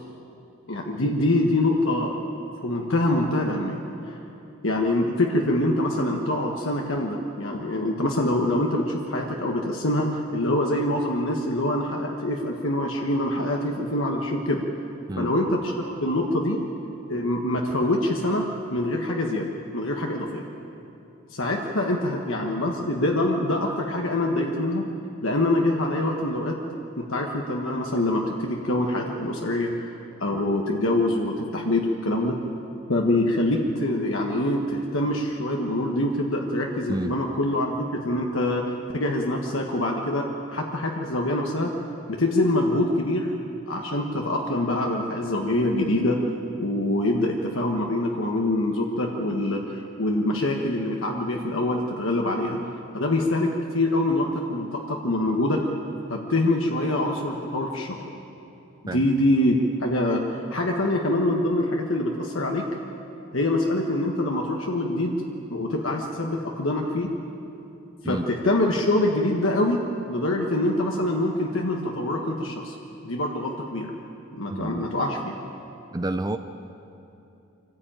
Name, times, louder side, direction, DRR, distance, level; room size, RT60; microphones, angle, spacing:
voice 1, 0.7-2.2 2.6-4.2 4.6-14.6 15.2-16.6 17.1-18.4 18.7-20.4 21.3-24.9 25.2-26.6 27.0-29.9 30.2-32.4 32.9-41.7 42.1-43.3 43.7-46.2 46.6-52.6 52.9-55.6 56.1-58.0 58.8-62.7 63.3-67.2 68.0-69.8 70.1-72.8 73.0-73.9 74.3-75.3, left 1 dB, 60° left, 1 dB, 1.5 m, -25 dB
voice 2, 74.5-74.9 75.9-76.4, right 1 dB, 15° right, 8 dB, 0.6 m, -29 dB
25.5 x 15.0 x 9.0 m, 2.9 s
head